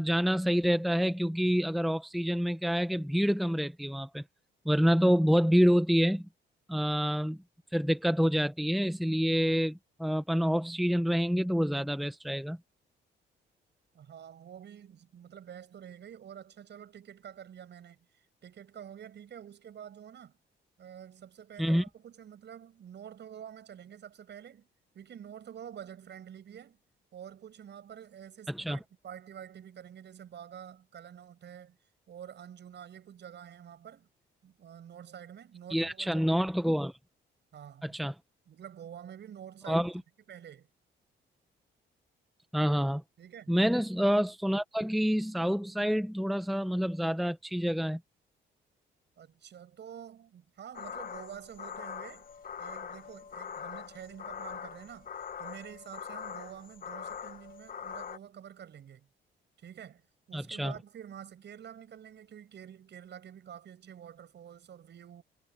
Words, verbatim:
जाना सही रहता है, क्योंकि अगर ऑफ सीजन में क्या है कि भीड़ कम रहती है वहाँ पे, वरना तो बहुत भीड़ होती है। आ, फिर दिक्कत हो जाती है, इसलिए अ, अपन ऑफ सीजन रहेंगे तो वो ज़्यादा बेस्ट रहेगा। हाँ वो भी मतलब बेस्ट तो रहेगा ही। और अच्छा चलो टिकट का कर लिया मैंने, टिकट का हो गया ठीक है। उसके बाद जो है ना अ, सबसे पहले हम्म। अपन को कुछ मतलब नॉर्थ गोवा में चलेंगे सबसे पहले, क्योंकि नॉर्थ गोवा बजट फ्रेंडली भी है। और कुछ वहाँ पर ऐसे अच्छा। पार्टी पार्टी वार्टी भी करेंगे, जैसे बागा कलानौट है और अंजुना, ये कुछ जगह हैं वहाँ पर नॉर्थ साइड में। ये नॉर्थ गोवा अच्छा चलेंगे। नॉर्थ गोवा में। हाँ अच्छा। मतलब गोवा में भी नॉर्थ साइड में चलेंगे पहले। हाँ हाँ हाँ। ठीक है। मैंने अ, सुना था कि साउथ साइड थोड़ा सा मतलब ज्यादा अच्छी जगह है। अच्छा तो हाँ मतलब गोवा से होते हुए एक देखो, एक हमने छह दिन का प्लान कर रहे हैं ना, तो मेरे हिसाब से हम गोवा में दो से तीन दिन में पूरा गोवा कवर कर लेंगे। ठीक है। उसके अच्छा। बाद फिर वहां से केरला निकल लेंगे, क्योंकि केर, केरला के भी काफी अच्छे वाटरफॉल्स और व्यू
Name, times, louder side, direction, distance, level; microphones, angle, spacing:
voice 1, 0.0-4.2 4.6-6.2 6.7-7.4 7.7-12.6 21.6-21.8 28.6-28.8 35.7-36.9 37.8-38.1 39.7-39.9 42.5-43.0 43.5-48.0 60.3-60.7, equal, ahead, 0.9 m, -27 dB
voice 2, 13.9-18.1 18.4-20.3 20.8-24.7 24.9-26.8 27.1-31.8 32.1-34.1 34.4-36.5 37.5-38.0 38.5-39.9 40.3-40.7 43.2-43.6 49.2-52.3 52.6-59.1 59.6-65.2, right 9 dB, 60° right, 7.8 m, -48 dB
sound 1, 50.7-58.2, left 7 dB, 45° left, 1.5 m, -42 dB
cardioid pair, 90°, 20 cm